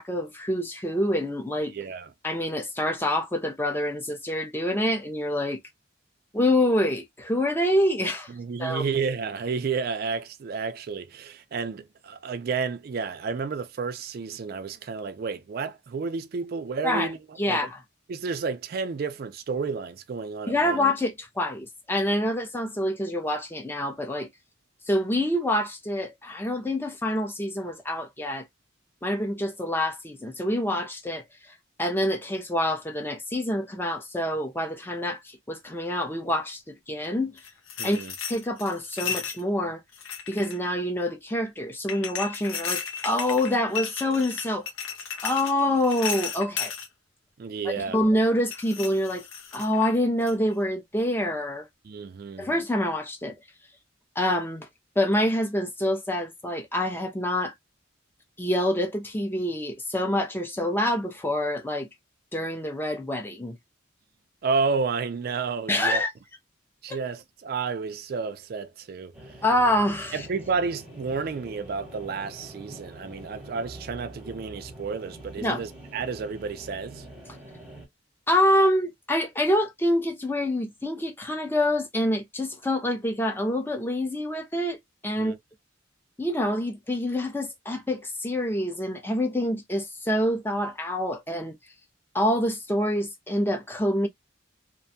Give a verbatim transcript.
of who's who, and, like, Yeah. I mean, it starts off with a brother and sister doing it, and you're like, "Wait, wait, wait, who are they?" So Yeah, yeah, act actually, and, uh, again, yeah, I remember the first season, I was kinda like, "Wait, what? Who are these people? Where are we Right, now?" Like, yeah. 'cause there's, like, ten different storylines going on You at gotta one watch it twice, and I know that sounds silly 'cause you're watching it now, but, like so we watched it I don't think the final season was out yet, might have been just the last season, so we watched it, and then it takes a while for the next season to come out, so by the time that c was coming out, we watched it again, and you Mhm. pick up on so much more because now you know the characters, so when you're watching, you're like, "Oh, that was so and so. Oh, okay." Like, Yeah. you'll notice people, and you're like, "Oh, I didn't know they were there," the Mhm. first time I watched it, um, but my husband still says, like, "I have not yelled at the TV so much or so loud before, like, during the red wedding." Oh, I know, yeah. Just I was so upset too. Everybody's warning me about the last season, I mean, I've I was trying not to give me any spoilers, but is it No. as bad as everybody says? Um, I I don't think it's where you think it kinda goes, and it just felt like they got a little bit lazy with it, and, Mhm. you know, you the you have this epic series, and everything j is so thought out, and all the stories end up comi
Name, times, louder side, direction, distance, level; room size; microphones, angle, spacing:
voice 1, 0.0-1.7 2.2-5.6 6.3-8.3 8.6-8.9 16.8-17.1 17.4-17.8 20.5-24.3 24.9-28.4 29.0-31.2 31.8-37.4 37.8-38.0 38.3-39.8 40.3-44.7 45.2-46.7 47.6-49.2 49.5-51.7 52.4-53.4 54.2-54.7 55.0-57.5 58.4-61.9 62.3-63.6 65.7-66.1 66.9-67.0 69.4-70.2 75.4-75.6 78.3-84.8 85.0-85.3 86.2-91.6 92.1-94.1, left 1 dB, 10° left, 0.5 m, -26 dB
voice 2, 1.7-2.1 8.3-17.2 17.5-17.6 18.1-20.8 37.8-38.1 47.4-48.0 51.8-52.5 64.4-66.0 66.8-69.1 70.1-77.0 85.2-85.4, right 5 dB, 50° right, 0.3 m, -31 dB
sound 1, 37.4-39.4 39.9-40.7 41.9-46.9 48.5-49.9 50.3-50.5, left 7 dB, 80° left, 0.8 m, -34 dB
sound 2, 69.1-77.9, right 1 dB, 5° right, 1.0 m, -45 dB
2.5 x 2.2 x 2.6 m
head